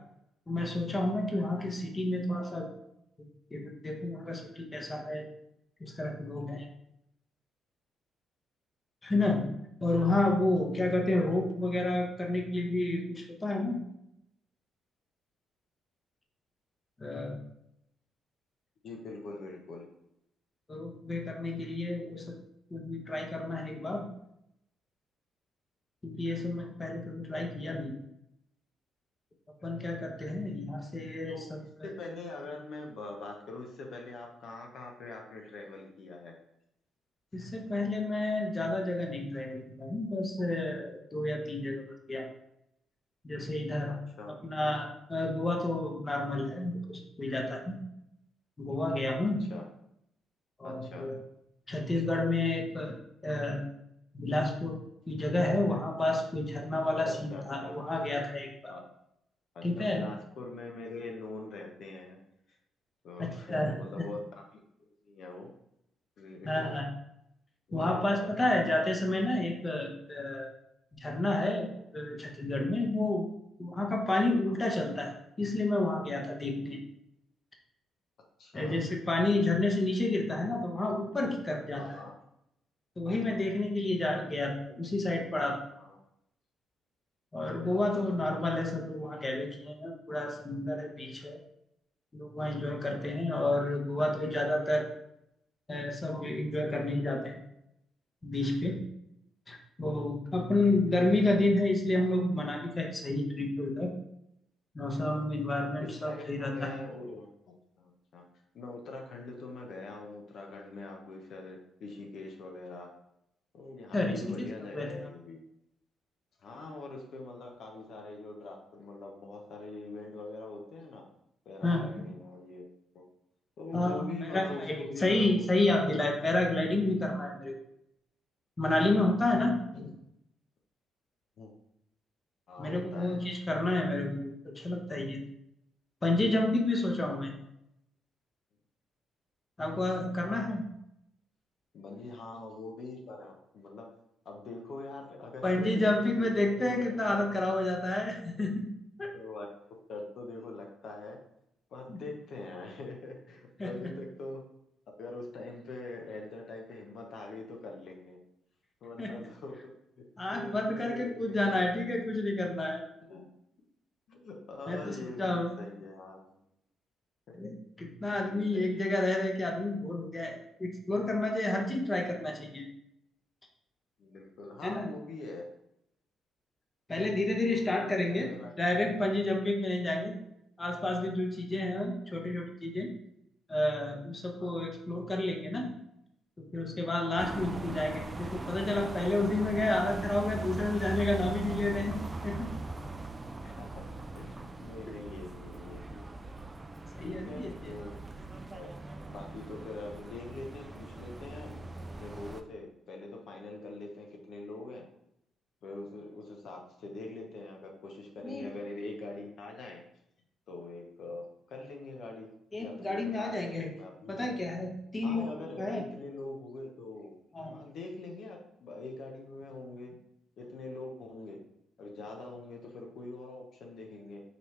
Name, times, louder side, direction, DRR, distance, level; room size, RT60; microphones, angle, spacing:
voice 1, 0.5-2.7 3.2-5.3 5.8-6.7 9.0-9.5 9.8-13.8 17.0-17.4 20.7-22.3 22.7-24.1 26.0-27.9 29.6-31.9 37.3-41.8 42.1-42.3 43.2-44.0 44.3-47.8 48.6-49.5 50.6-51.2 51.7-53.0 53.2-53.6 54.1-54.8 55.1-58.7 59.6-60.0 63.2-63.7 66.4-66.9 67.7-70.5 70.9-73.3 73.6-76.8 78.5-81.9 83.0-85.6 87.3-91.4 92.1-94.9 95.7-97.4 98.2-98.8 99.5-103.9 104.7-106.7 113.9-114.5 114.7-114.9 121.6-122.0 123.7-127.6 128.6-129.6 132.6-135.2 136.0-137.3 139.6-140.7 145.4-148.7 149.0-149.1 151.9-152.0 153.6-153.9 159.0-159.1 160.2-162.8 164.7-165.5 167.4-167.5 167.8-172.7 174.6-174.9 176.9-180.2 180.6-182.9 183.5-185.7 186.4-192.0 192.2-192.5 196.9-197.7 208.2-208.5 212.5-213.7 214.1-215.3 215.6-215.8 217.3-217.6, left 2 dB, 25° left, 2 dB, 0.9 m, -30 dB
voice 2, 18.8-19.9 31.3-31.5 31.8-36.3 43.9-44.3 49.2-49.6 50.6-51.1 57.0-57.8 58.7-58.8 59.5-62.2 62.5-62.6 63.0-65.5 66.2-66.8 67.7-68.5 74.5-74.6 78.4-78.8 81.8-82.1 85.8-86.0 87.7-88.2 105.1-105.2 105.8-108.2 108.5-112.9 113.5-115.4 116.4-121.0 121.5-122.6 122.9-123.0 123.6-126.4 128.8-129.1 129.7-129.9 131.4-131.5 132.5-133.2 141.7-143.9 144.2-145.7 146.0-147.6 148.4-148.5 149.1-149.5 149.9-151.2 151.7-154.4 155.0-158.2 158.8-159.6 160.0-160.1 160.3-161.6 163.0-163.3 164.1-166.4 167.3-167.4 168.2-168.9 174.0-175.5 177.6-178.5 184.4-184.5 187.0-187.3 193.4-193.7 194.1-196.0 197.0-198.0 198.5-198.7 199.1-204.9 205.6-209.8 210.5-212.3 212.6-214.3 215.0-217.1 217.5-220.0 220.4-221.4 221.8-224.2, left 3 dB, 65° left, 2 dB, 0.8 m, -44 dB
sound 1, 187.2-202.4, right 2 dB, 20° right, 0.4 m, -41 dB
5.2 x 2.9 x 3.2 m, 0.79 s
cardioid pair, 90°, 0 cm